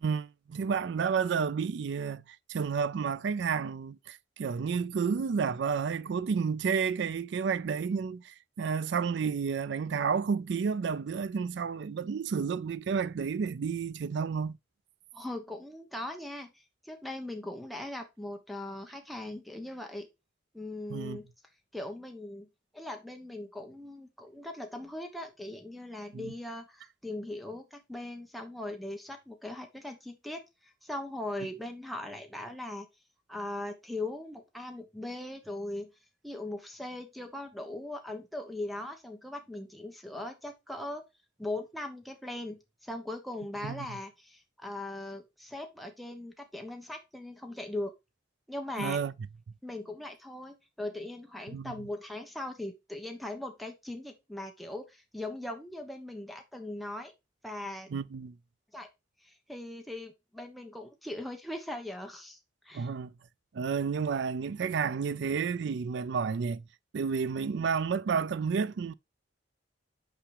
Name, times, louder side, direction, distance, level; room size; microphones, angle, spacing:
voice 1, 0.0-14.6 20.9-21.2 26.1-26.3 43.6-44.0 48.8-49.1 51.5-51.9 57.9-58.4 62.7-63.1 63.5-66.6 66.9-68.9, right 6 dB, 65° right, 0.4 m, -31 dB
voice 2, 15.1-20.1 20.5-21.3 21.7-22.5 22.7-30.4 30.8-32.9 33.3-35.9 36.2-41.0 41.4-47.9 48.5-49.0 49.6-57.1 57.4-57.9 58.7-58.9 59.2-62.4 62.6-62.9, left 1 dB, ahead, 1.1 m, -40 dB
5.9 x 4.9 x 4.8 m
head